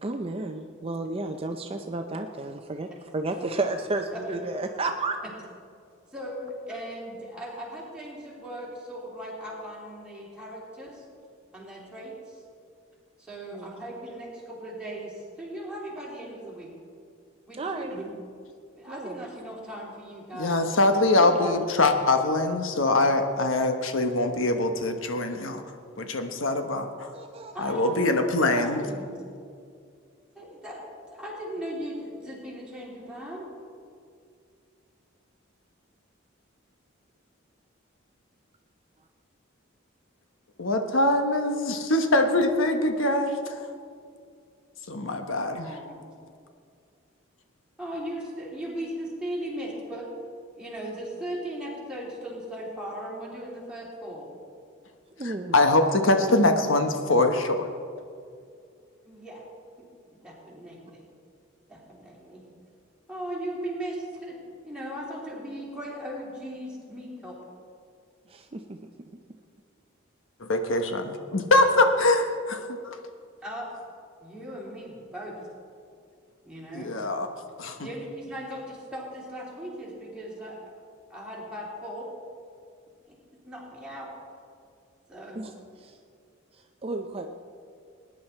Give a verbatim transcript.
Oh man. Well, yeah. Don't stress about that then. Forget, forget the characters will be there. So, and I've had games that work sort of like outlining the characters and their traits. So mm-hmm. I'm hoping the next couple of days. So you'll have it by the end of the week. Which oh, really, I think that's enough time for you guys. Yeah, sadly I'll be traveling, so I I actually won't be able to join you, which I'm sad about. I will be in a plane. That, I didn't know you'd been a train to Japan. What time is everything again? So my bad. Oh, you you'll be sincerely missed, but you know there's thirteen episodes done so far, and we're doing the first four. I hope to catch the next ones for sure. Yeah, definitely, definitely. Oh, you'll be missed. You know, I thought it would be a great O G's meetup. Vacation. uh, you and me both. You know. Yeah. The only reason I got to stop this last week is because uh, I had a bad fall. It knocked me out. So. Oh, quick.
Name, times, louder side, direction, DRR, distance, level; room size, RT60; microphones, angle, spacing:
voice 1, 0.0-5.2 13.5-13.8 17.5-18.0 18.9-19.3 21.2-21.7 27.1-27.7 55.2-55.6 68.3-68.9 85.3-85.5 85.8-86.0 86.5-87.3, right 2 dB, 30° right, 5 dB, 0.5 m, -33 dB
voice 2, 6.1-11.1 11.5-12.4 13.2-16.7 17.5-18.1 18.7-20.6 27.5-28.0 28.5-29.0 30.3-30.8 31.1-33.7 45.5-46.1 47.8-50.1 50.5-54.3 59.1-59.4 59.8-61.1 61.7-62.4 63.1-64.4 64.6-67.4 73.4-73.7 74.2-75.4 76.4-77.3 77.8-80.7 81.1-82.1 83.1-83.2 83.5-84.1 85.1-85.5, right 1 dB, 5° right, -5 dB, 3.1 m, -38 dB
voice 3, 20.4-25.6 26.0-27.1 27.6-28.8 40.6-43.6 44.9-45.7 55.5-57.7 70.4-72.8 76.7-77.3 77.6-77.8, left 2 dB, 80° left, 6 dB, 1.1 m, -23 dB
19.5 x 10.5 x 4.4 m, 2.3 s
head